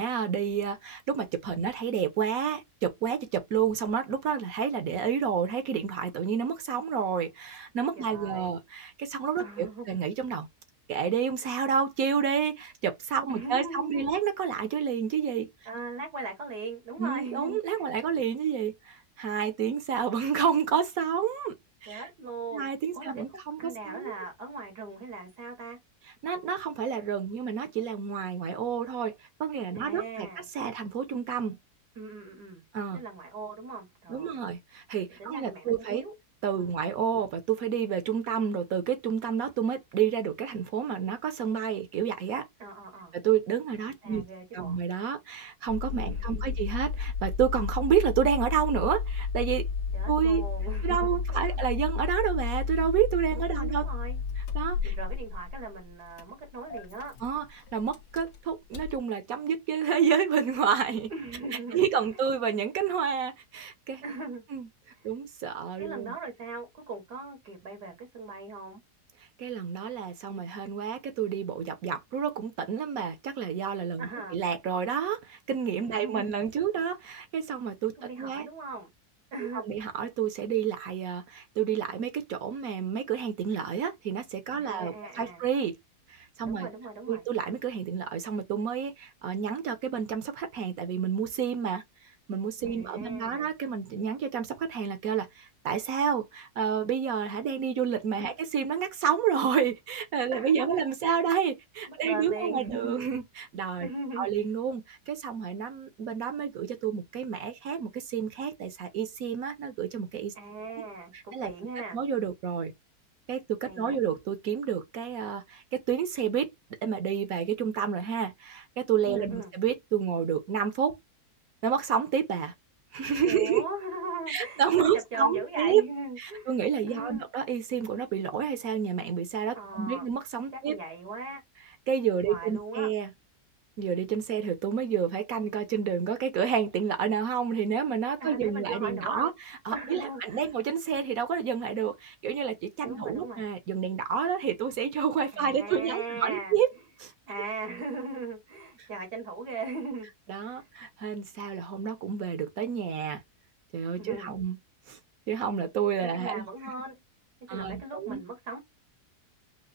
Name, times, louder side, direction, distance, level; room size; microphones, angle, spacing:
voice 1, 0.0-10.5 10.9-15.5 17.0-21.5 21.8-22.1 22.5-24.1 26.2-29.1 29.4-30.3 30.5-31.6 32.7-33.0 34.1-36.0 36.4-42.4 43.1-44.2 44.5-49.7 50.1-50.4 50.8-53.9 54.5-54.9 57.2-61.1 61.7-64.0 64.5-64.7 65.0-66.1 69.4-78.5 79.4-85.7 86.1-86.7 87.1-91.8 92.3-103.9 104.2-110.3 111.3-111.5 111.9-112.7 113.3-116.5 116.8-121.0 121.6-122.5 122.9-123.6 124.3-125.8 126.2-130.7 131.9-133.1 133.8-139.3 139.6-146.7 147.0-147.1 150.3-153.2 153.7-154.6 154.9-155.0 155.3-156.5 157.5-158.2, right 8 dB, 65° right, 1.1 m, -29 dB
voice 2, 8.0-8.6 9.4-9.9 13.3-14.2 15.7-17.9 21.9-22.7 22.9-23.2 23.6-25.8 29.8-30.5 32.0-32.6 32.9-34.4 35.2-36.1 36.6-36.8 42.6-43.2 44.0-44.8 46.0-46.6 49.9-51.6 53.3-54.2 54.8-57.1 61.1-62.2 64.0-64.4 65.8-68.8 74.0-74.4 75.8-76.7 78.0-78.9 79.3-79.7 84.5-85.4 86.4-87.2 92.6-93.5 98.2-98.3 100.3-101.2 101.9-103.0 103.8-104.3 110.4-112.0 113.6-114.0 119.1-119.5 123.2-126.5 126.9-127.3 129.5-130.1 130.5-131.4 132.2-132.9 138.2-139.3 139.7-140.4 142.8-143.4 145.3-146.6 147.3-150.1 150.4-150.6 154.0-154.4 156.1-157.0 157.5-158.6, right 3 dB, 85° right, 2.1 m, -39 dB
Engine starting, 45.7-59.0, left 5 dB, 85° left, 1.5 m, -32 dB
4.8 x 2.0 x 2.4 m
omnidirectional pair, 1.7 m